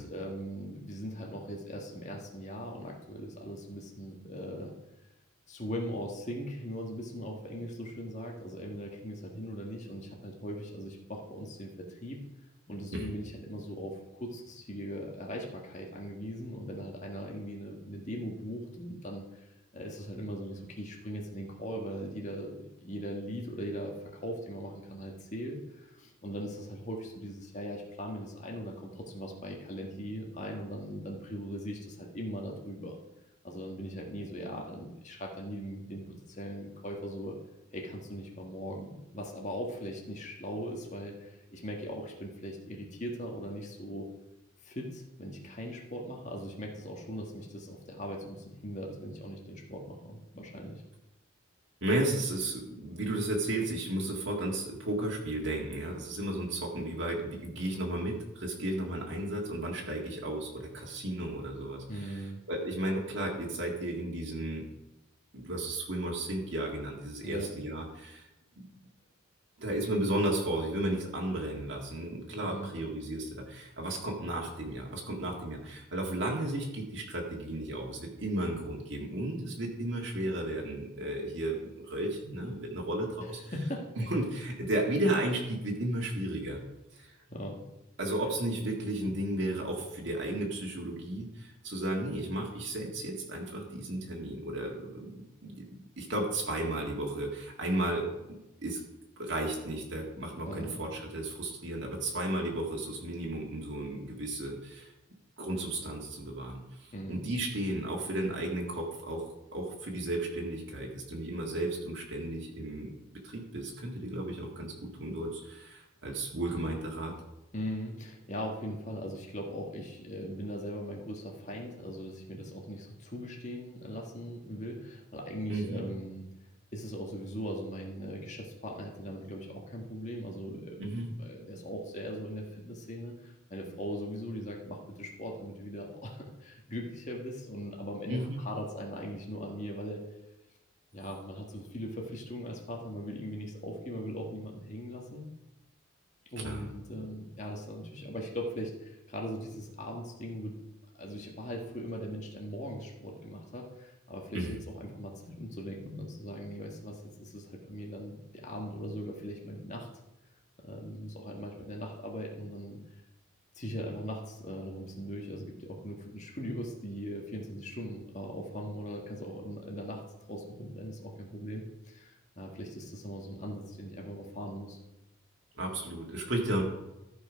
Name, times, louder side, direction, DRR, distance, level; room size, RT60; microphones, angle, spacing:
voice 1, 0.0-4.7 5.5-12.2 12.7-19.5 19.7-33.0 33.4-37.4 37.7-44.1 44.6-50.8 61.9-62.4 67.2-67.5 72.4-72.7 83.5-83.9 87.3-87.6 100.4-100.8 106.9-107.2 117.5-126.2 126.7-140.0 140.9-145.3 146.3-150.5 151.0-159.9 160.6-162.8 163.5-170.0 170.3-174.8, equal, 35° left, 0 dB, 1.7 m, -40 dB
voice 2, 51.8-64.6 65.3-68.3 68.6-68.7 69.6-83.4 84.0-86.6 86.9-87.1 88.0-95.6 96.0-98.8 99.2-104.9 105.4-112.9 113.2-117.1 125.5-125.8 130.8-131.1 138.1-138.4 146.4-146.7 154.3-154.6 175.6-176.6, right 1 dB, 60° right, -1 dB, 1.9 m, -34 dB
14.0 x 5.5 x 5.1 m, 0.94 s
head